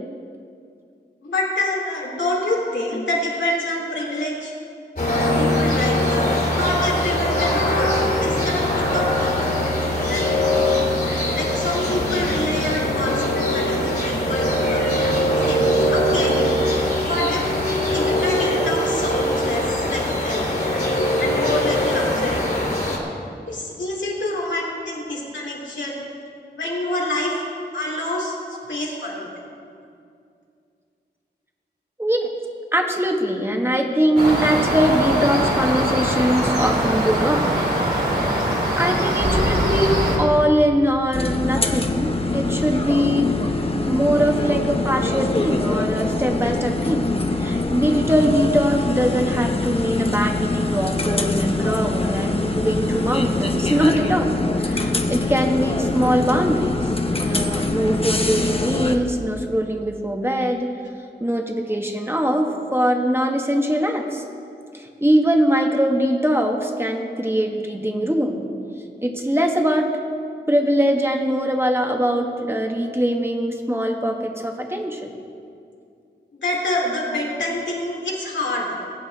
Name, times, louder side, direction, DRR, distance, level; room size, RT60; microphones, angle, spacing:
voice 1, 1.2-4.5 5.1-10.2 11.3-15.0 15.4-16.7 17.1-22.7 23.5-26.1 26.6-27.4 27.7-29.3 76.3-78.7, left 1 dB, 90° left, -3 dB, 3.0 m, -27 dB
sound 1, 5.0-23.0, left 1 dB, 55° left, 2.7 m, -21 dB
voice 2, 32.7-37.4 38.8-39.9 40.2-43.3 43.6-54.3 54.6-56.9 57.1-60.7 61.2-64.2 64.7-68.5 69.0-69.9 70.5-75.1, equal, 15° right, 2 dB, 1.4 m, -22 dB
sound 2, 34.2-40.2, right 1 dB, 60° right, 3.1 m, -22 dB
sound 3, 41.1-59.0, left 2 dB, 30° left, 0.9 m, -24 dB
21.0 x 8.7 x 4.1 m, 2.4 s
wide cardioid pair, 75°, 18 cm